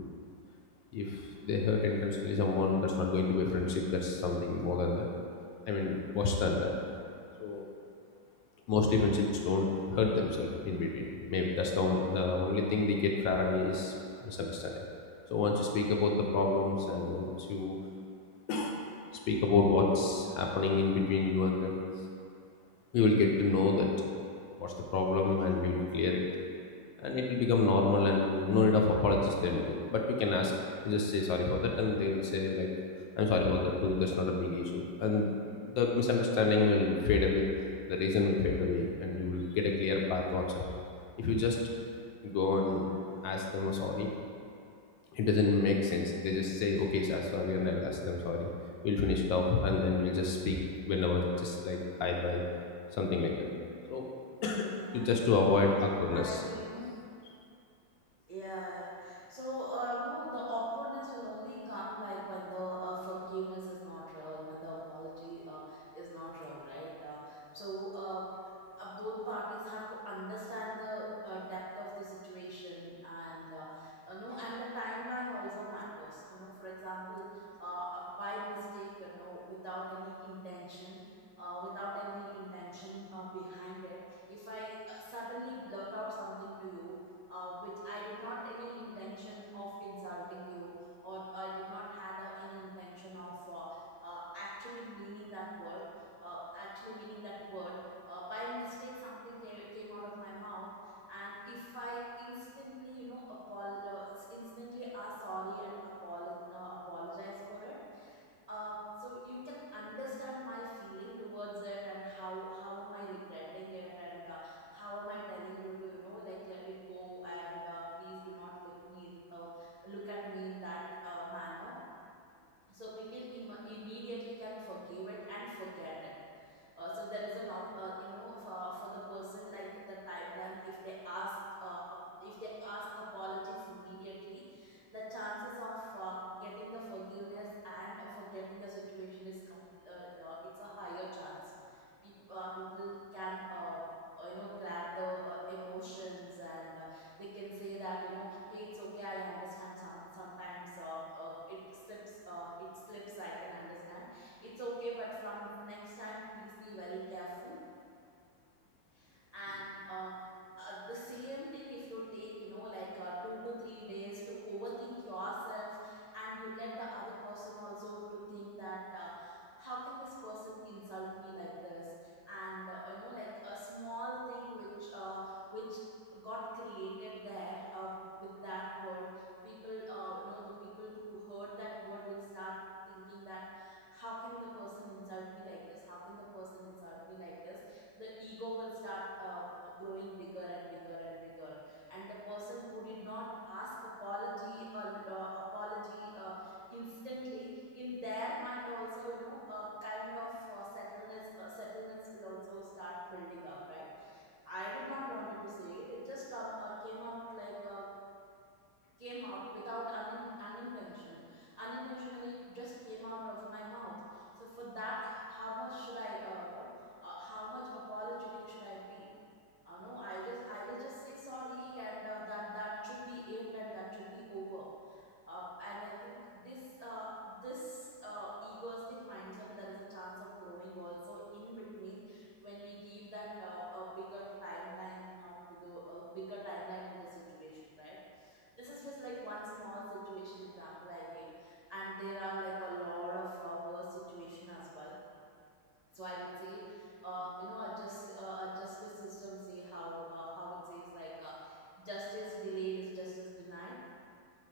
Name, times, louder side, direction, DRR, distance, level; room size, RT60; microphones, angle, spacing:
voice 1, 0.9-5.1 5.7-6.7 7.4-7.6 8.7-13.9 14.2-14.8 15.3-17.8 18.5-18.8 19.3-21.8 22.9-23.9 24.6-26.2 27.0-30.5 30.8-32.7 33.2-35.3 35.7-37.5 37.9-40.7 41.2-41.6 42.2-42.9 43.2-44.1 45.1-48.5 48.8-50.6 50.9-52.4 52.9-53.5 53.9-54.1 54.4-56.4, left 4 dB, 75° left, 1 dB, 1.3 m, -29 dB
voice 2, 42.7-43.1 54.7-55.1 56.1-56.9 58.3-68.4 68.8-81.0 81.4-87.0 87.3-90.8 91.0-108.2 108.5-121.8 122.7-126.1 126.4-141.4 141.7-143.9 144.2-157.6 158.9-160.3 160.6-175.8 176.1-207.9 209.0-216.7 217.0-219.1 219.6-245.0 245.9-251.6 251.8-253.8, right 1 dB, 50° right, -9 dB, 0.4 m, -43 dB
7.5 x 4.1 x 3.1 m, 2.4 s
omnidirectional pair, 2.2 m